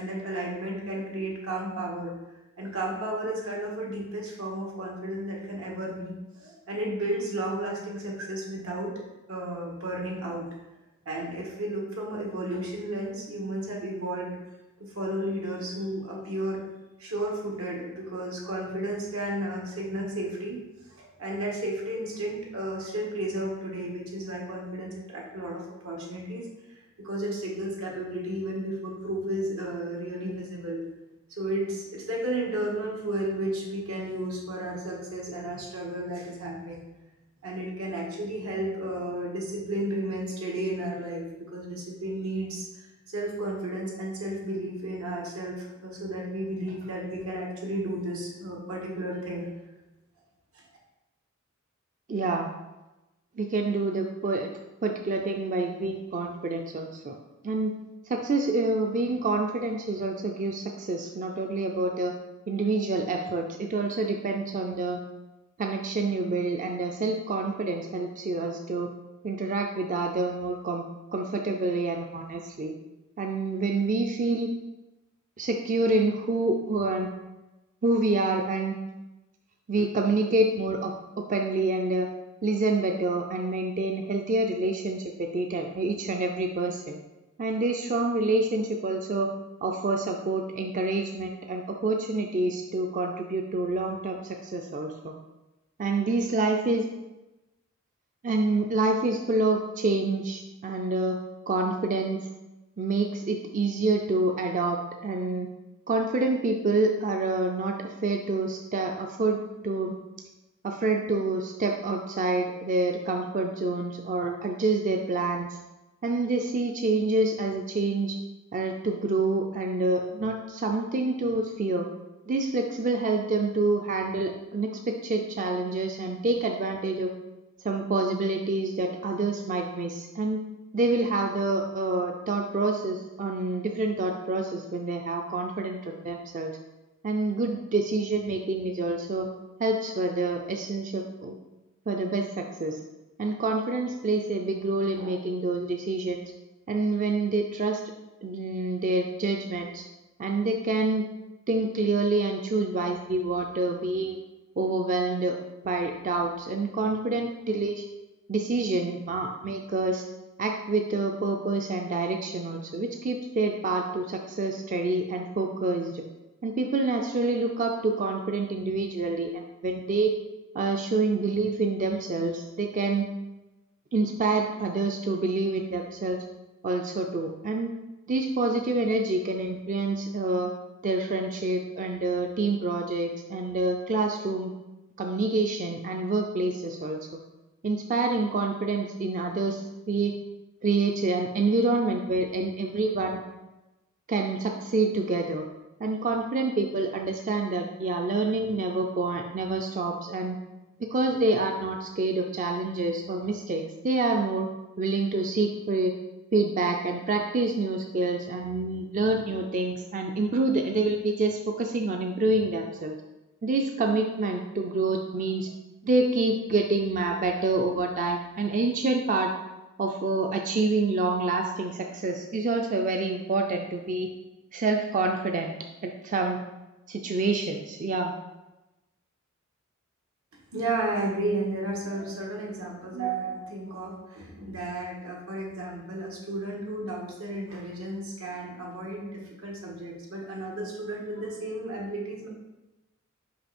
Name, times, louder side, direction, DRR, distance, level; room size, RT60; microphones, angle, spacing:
voice 1, 0.0-2.1 2.6-8.9 9.3-10.5 11.1-14.4 14.8-16.6 17.0-20.6 21.0-26.5 27.0-30.8 31.3-36.8 37.4-42.6 43.1-49.5 50.5-50.6 230.5-242.3, right 1 dB, 80° right, -2 dB, 1.8 m, -33 dB
voice 2, 52.1-52.5 53.4-54.5 54.8-57.2 57.4-57.7 58.1-62.1 62.5-65.0 65.6-68.9 69.2-70.8 71.1-72.7 73.2-74.5 75.4-77.1 77.8-78.8 79.7-82.1 82.4-87.0 87.4-89.3 89.6-95.1 95.8-96.8 98.2-101.2 101.5-102.2 102.8-105.5 105.9-109.4 109.6-109.9 110.6-115.5 116.0-118.2 118.5-121.9 122.3-127.1 127.6-130.4 130.7-136.5 137.0-139.3 139.6-141.3 141.9-142.8 143.2-146.2 146.7-147.8 148.2-149.8 150.2-151.1 151.5-154.2 154.6-155.4 155.6-157.8 158.3-160.0 160.4-166.0 166.4-170.1 170.5-173.1 173.9-176.2 176.6-177.7 178.1-180.5 180.8-184.5 185.0-187.0 187.6-190.1 190.6-193.2 194.1-195.4 195.8-200.4 200.8-204.5 204.8-205.9 206.3-212.9 213.4-215.5 215.8-219.3 219.8-224.1 224.5-225.5 225.8-226.4 226.9-228.1, right 2 dB, 40° right, 3 dB, 0.4 m, -27 dB
5.6 x 5.4 x 4.3 m, 1.0 s
head